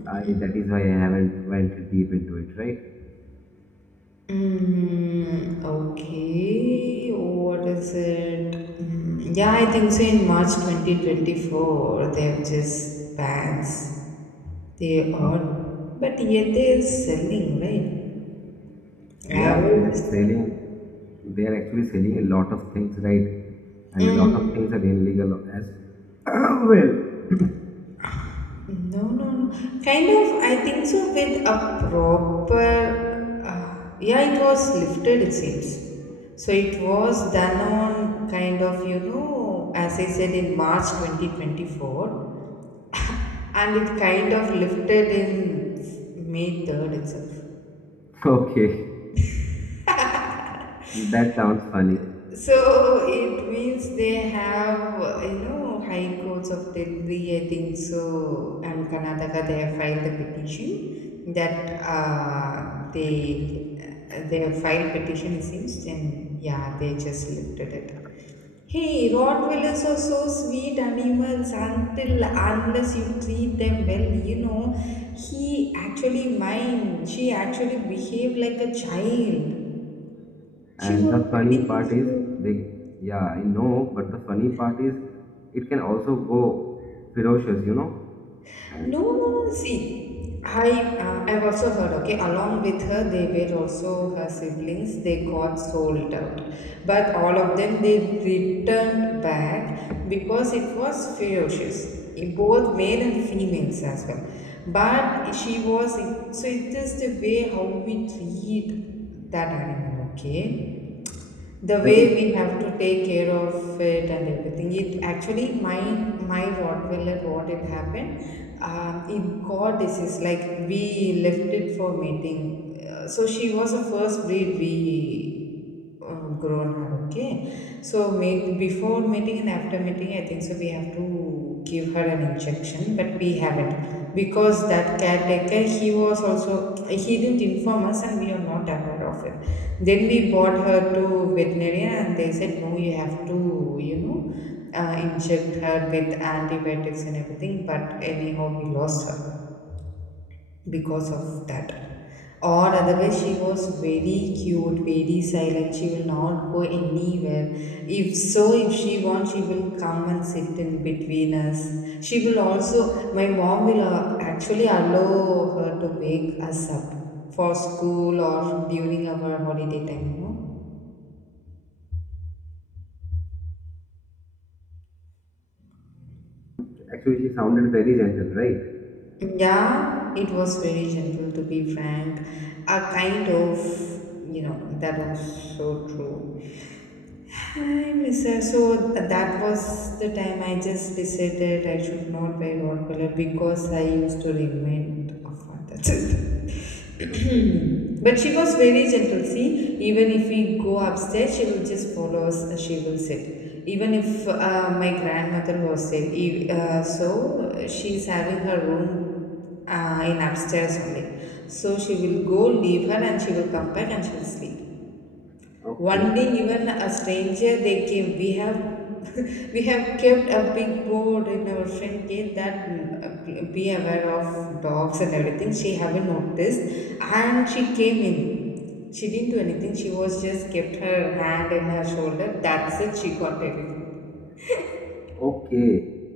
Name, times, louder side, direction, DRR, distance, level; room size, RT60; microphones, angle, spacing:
voice 1, 0.1-2.8 15.2-15.3 19.3-20.6 21.2-23.4 23.9-25.7 26.3-27.6 48.2-48.9 50.9-52.1 80.8-82.7 83.0-85.1 85.5-86.6 87.2-88.0 88.7-89.0 99.9-100.0 111.8-112.1 176.6-178.7 197.1-197.5 207.0-207.1 215.6-216.1 235.2-235.8, left 1 dB, 5° left, 9 dB, 0.8 m, -22 dB
voice 2, 4.3-8.5 8.8-12.9 13.2-13.8 14.8-15.4 16.0-17.8 19.2-20.3 24.0-24.5 28.0-33.0 33.4-35.8 36.4-42.1 42.9-45.7 46.2-47.0 49.1-50.3 50.8-51.2 52.4-60.8 61.2-63.4 64.1-67.8 68.7-79.5 80.8-81.6 82.0-82.2 88.5-89.8 90.4-101.9 102.2-108.6 109.1-110.5 111.6-113.5 113.8-125.3 126.0-149.0 150.6-151.2 151.5-151.6 152.1-166.8 167.4-170.3 179.2-183.9 184.2-186.2 186.4-186.8 187.3-194.9 195.5-196.2 196.5-197.8 198.0-209.0 209.7-214.5 215.8-218.7 219.0-228.3 228.9-233.7 234.4-234.7, left 1 dB, 25° left, 4 dB, 5.3 m, -23 dB
25.5 x 21.5 x 7.2 m, 2.5 s
cardioid pair, 90°, 30 cm